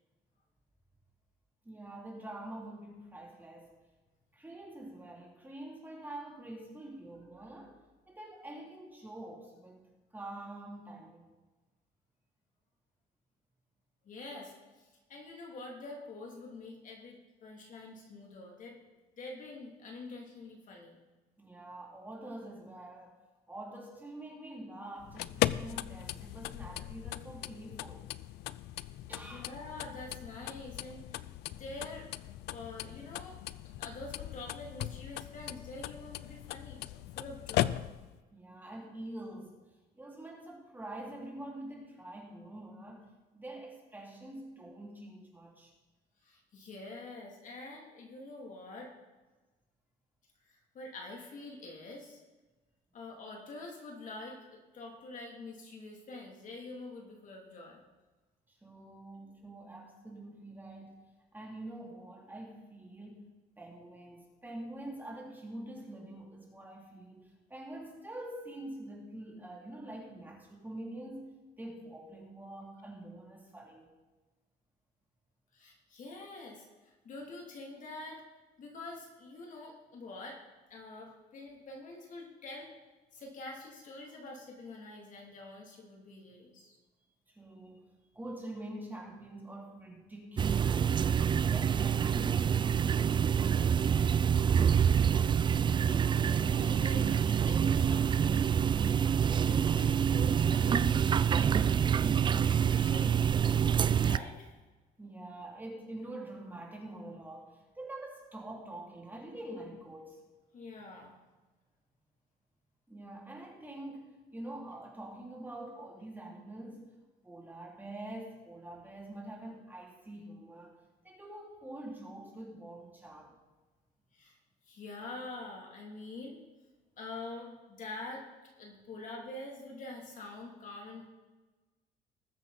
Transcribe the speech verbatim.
Yeah, the drama would be priceless. Cranes as well. Cranes might have a graceful humor with an elegant jokes with calm timing. Yes, and you know what? Their pose would make every punchline smoother. They'd, they'd be unintentionally funny. Yeah, authors as well. Authors still make me laugh just thinking of them. Their personalities are so playful. Yeah, that's nice. And they're, uh, you know, others who talk like mischievous friends, their humor would be funny, full of joy. Yeah, and eels. Eels might surprise everyone with their dry humor. Their expressions don't change much. Yes, and you know what? What I feel is uh, authors would like talk to like mischievous friends. Their humor would be full of joy. True, true, absolutely right. And you know what? I feel penguins. Penguins are the cutest living, is what I feel. Penguins still seems little, uh, you know, like natural comedians. Their wobbling walk alone is funny. Yes, don't you think that? Because you know what? Uh, pe- penguins will tell sarcastic stories about sipping on ice and their honesty would be hilarious. True. Goats remain champions of ridiculous humor. Their energy is infectious. Yeah, it into a dramatic monologue. They never stop talking. I really like goats. Yeah. Yeah, and I think, you know, uh, talking about all these animals, polar bears, polar bears might have an icy humor. They do cold jokes with warm charm. Yeah, I mean, uh, that uh, polar bears would uh, sound calm and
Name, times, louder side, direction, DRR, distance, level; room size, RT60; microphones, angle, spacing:
voice 1, 1.6-3.7 4.3-7.7 8.1-11.3 21.4-23.2 23.5-28.1 29.1-29.5 38.3-39.6 40.0-43.1 43.3-45.7 58.5-61.0 61.3-63.3 63.6-73.9 87.3-93.6 105.0-110.2 112.9-120.7 121.0-123.3, right 1 dB, 10° right, -2 dB, 3.0 m, -46 dB
voice 2, 14.0-18.8 19.2-21.0 29.3-31.3 31.6-32.1 32.5-33.4 33.6-37.9 46.2-48.9 50.4-52.2 52.9-57.8 75.5-78.2 78.6-80.4 80.7-82.7 83.1-86.7 95.8-98.5 99.5-101.0 101.3-103.2 104.0-104.5 110.5-111.1 124.1-124.4 124.6-126.4 127.0-128.2 128.6-131.1, left 2 dB, 50° left, 0 dB, 2.9 m, -46 dB
sound 1, 25.0-38.2, left 15 dB, 80° left, 0.4 m, -38 dB
sound 2, 90.4-104.2, right 8 dB, 30° right, 0.4 m, -27 dB
20.0 x 7.5 x 4.2 m, 1.2 s
cardioid pair, 110°, 17 cm